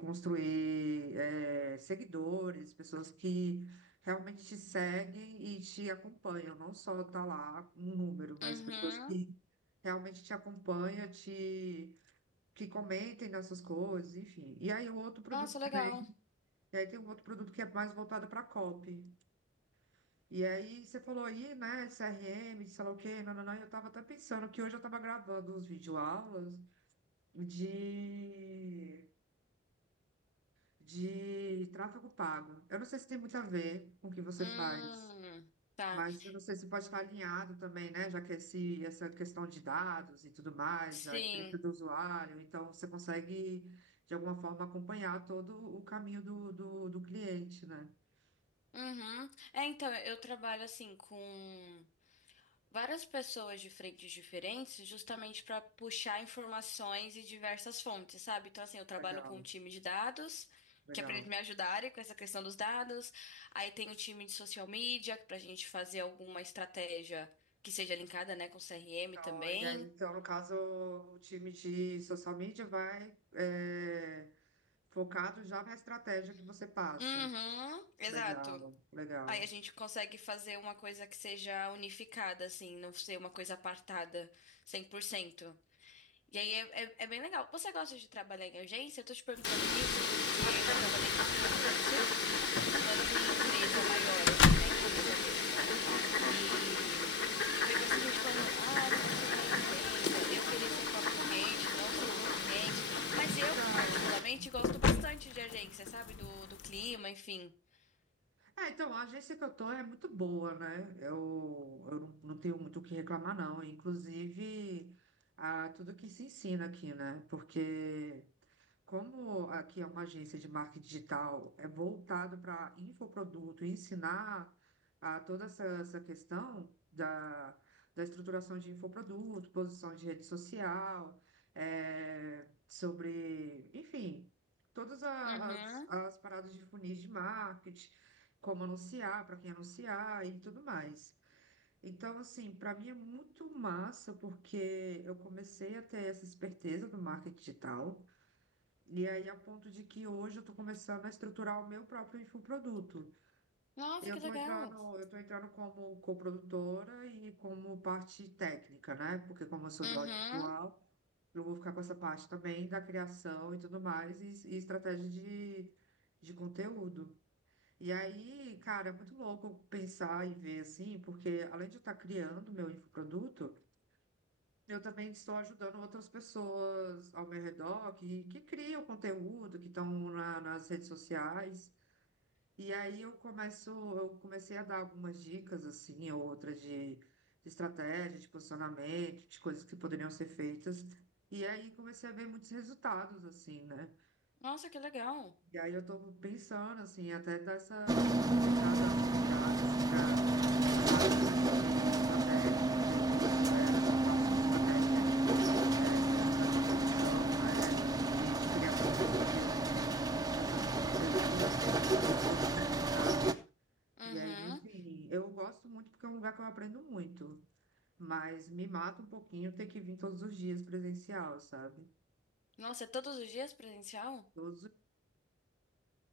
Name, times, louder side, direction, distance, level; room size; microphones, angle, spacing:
voice 1, 0.0-9.2 9.8-11.9 12.6-15.9 16.7-19.1 20.3-26.7 27.3-29.1 30.8-34.8 35.9-47.9 59.0-59.4 60.9-61.2 69.2-74.3 74.9-77.3 78.1-79.4 103.3-104.5 108.6-115.0 115.4-118.3 118.9-124.5 125.0-131.2 131.6-134.3 134.8-141.5 141.8-148.1 148.9-153.1 154.0-160.7 161.3-165.7 166.2-167.2 167.8-173.6 174.7-181.7 182.6-187.0 187.4-191.0 191.3-193.9 195.5-198.1 198.4-200.3 200.7-205.2 205.8-210.0 210.3-213.5 214.0-217.4 218.0-221.9 224.4-224.7, right 3 dB, 70° right, 0.8 m, -42 dB
voice 2, 8.4-9.1 15.3-16.1 34.4-35.5 35.8-36.3 40.9-41.5 48.7-51.9 52.7-67.3 67.6-69.9 77.0-78.6 79.3-92.0 92.4-97.2 97.6-107.5 135.2-135.9 153.8-154.7 159.8-160.5 194.4-195.3 214.0-214.6 222.6-224.2, left 5 dB, 40° left, 0.8 m, -42 dB
sound 1, 89.3-107.0, left 5 dB, 75° left, 0.5 m, -39 dB
Fowl, 89.4-104.2, left 4 dB, 60° left, 1.7 m, -34 dB
sound 2, 197.9-213.3, right 2 dB, 20° right, 0.6 m, -31 dB
15.0 x 6.9 x 4.3 m
head